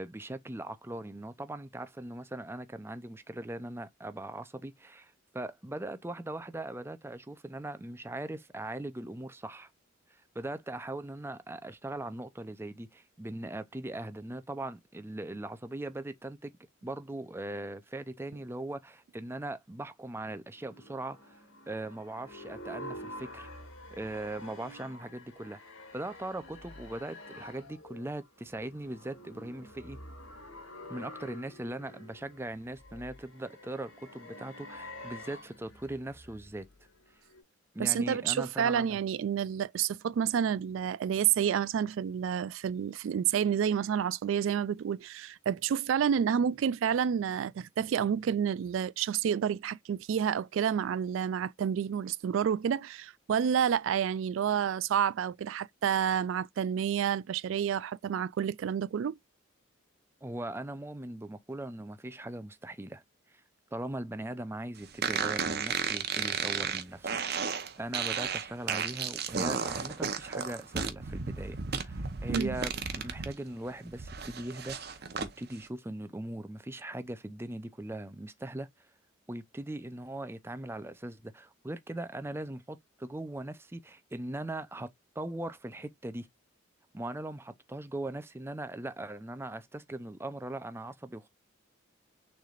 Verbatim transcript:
بشكل عقلاني، إن هو طبعًا أنتِ عارفة إنه مثلًا أنا كان عندي مشكلة اللي هي إن أنا أبقى عصبي، فبدأت واحدة، واحدة بدأت أشوف إن أنا مش عارف أعالج الأمور صح. بدأت أحاول إن أنا أ أشتغل على النقطة اللي زي دي، بإن أبتدي أهدى، إن أنا طبعًا ال العصبية بدأت تنتج برضه آآ فعل تاني اللي هو إن أنا باحكم على الأشياء بسرعة، آآ ما باعرفش أتأنى في الفكر، آآ ما باعرفش أعمل الحاجات دي كلها. بدأت أقرا كتب وبدأت الحاجات دي كلها تساعدني، بالذات إبراهيم الفقي من أكتر الناس اللي أنا باشجع الناس إن هي تبدأ تقرا الكتب بتاعته، بالذات في تطوير النفس والذات. بس انت يعني أنا بتشوف فعلًا فعلا عندك يعني ان ال- الصفات مثلا ال- اللي هي السيئة مثلا في ال في ال في الانسان، زي مثلا العصبية زي ما بتقول، بتشوف فعلا انها ممكن فعلا تختفي، او ممكن الشخص يقدر يتحكم فيها او كده مع ال- مع التمرين والاستمرار وكده، ولا لا يعني اللي هو صعب او كده حتى مع التنمية البشرية وحتى مع كل الكلام ده كله؟ هو أنا مؤمن بمقولة إنه ما فيش حاجة مستحيلة، طالما البني آدم عايز يبتدي يغير من نفسه ويبتدي يطور من نفسه. أنا بدأت أشتغل عليها، وهي عامة مفيش حاجة سهلة في البداية، هي محتاج إن الواحد بس يبتدي يهدى ويبتدي يشوف إن الأمور مفيش حاجة في الدنيا دي كلها مستاهلة، ويبتدي ان هو يتعامل على الاساس ده. وغير كده انا لازم احط جوه نفسي ان انا هتطور في الحتة دي. ما انا لو ما حطيتهاش جوه نفسي ان انا لا، ان انا استسلم للامر، لا انا عصبي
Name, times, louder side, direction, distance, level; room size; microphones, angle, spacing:
voice 1, 0.0-9.7 10.3-16.5 16.8-21.4 21.7-23.5 23.9-25.6 25.9-30.0 30.9-36.6 37.7-39.0 60.2-63.0 63.3-63.4 63.7-78.7 79.3-84.9 85.2-86.3 86.9-91.3, right 1 dB, 10° right, 0.5 m, -40 dB
sound 1, 20.5-37.4, left 1 dB, 75° left, 1.8 m, -48 dB
voice 2, 37.8-59.2 72.3-72.6, right 8 dB, 70° right, 0.3 m, -29 dB
sound 2, 65.0-73.3 73.7-75.3, right 6 dB, 50° right, 0.8 m, -33 dB
6.5 x 3.4 x 2.4 m
head